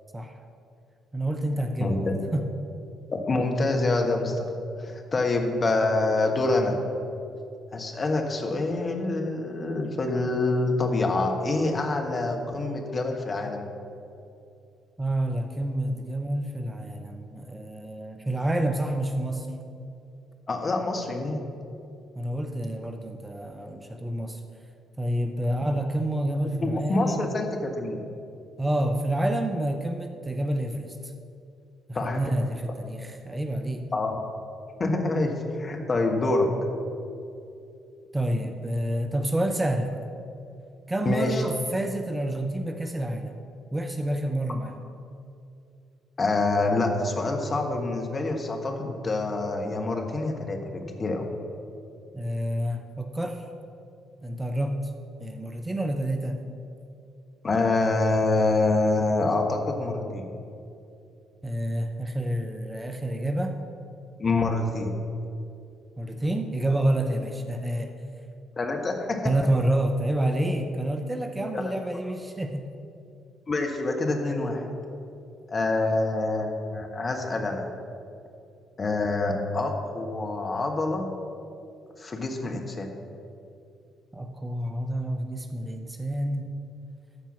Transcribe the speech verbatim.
صح. انا قلت انت هتجيبها. ممتاز يا ده مصطفى. طيب آه، دور أنا أسألك سؤال. في الطبيعة إيه أعلى قمة جبل في العالم؟ اعلى قمة جبل في العالم، آه في العالم صح، مش في مصر. آه لا، مصري مين؟ انا قلت برضو انت مش هتقول مصر. طيب اعلى قمة جبل في في مصر العالم. سانت كاترين. اه في العالم، قمة جبل ايفرست. صح اخدناها دي كده. في التاريخ، عيب عليك. اه ماشي. طيب دورك. طيب آه طب سؤال سهل بقى. كم ماشي. مرة فازت الارجنتين بكأس العالم؟ واحسب اخر مرة معاهم. آه لا، سؤال صعب بالنسبة لي، بس أعتقد آه يا مرتين يا ثلاثة بالكتير أوي. آه فكر. انت قربت، يعني مرتين ولا ثلاثة؟ آه أعتقد مرتين. آه آخر آخر إجابة. مرتين. مرتين، إجابة غلط يا باشا. ثلاثة. ثلاث مرات، عيب عليك، أنا قلت لك يا عم اللعبة دي مش. ماشي، يبقى كده اتنين واحد. آه هسأل أنا. آه أقوى عضلة في جسم الإنسان. أقوى عضلة في جسم الإنسان.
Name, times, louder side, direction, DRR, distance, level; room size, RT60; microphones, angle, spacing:
voice 1, 1.1-2.4 15.0-19.5 22.2-24.4 25.0-27.3 28.6-31.1 32.0-33.8 38.1-40.0 40.9-43.4 43.7-44.8 52.1-53.5 54.2-54.9 55.2-56.4 61.4-63.6 66.0-67.9 69.2-72.6 84.1-86.5, right 1 dB, 15° right, 5 dB, 0.7 m, -28 dB
voice 2, 1.8-2.2 3.1-4.5 4.8-6.8 7.7-13.7 20.5-21.4 26.6-28.0 31.9-32.2 33.9-34.2 34.8-36.6 41.0-41.4 46.2-51.3 57.4-60.3 64.2-64.9 68.6-69.3 71.5-71.7 73.5-74.7 75.5-77.7 78.8-81.1 82.0-82.9, left 2 dB, 35° left, 2 dB, 1.4 m, -26 dB
13.5 x 4.4 x 7.1 m, 2.6 s
figure-of-eight pair, 45°, 0 cm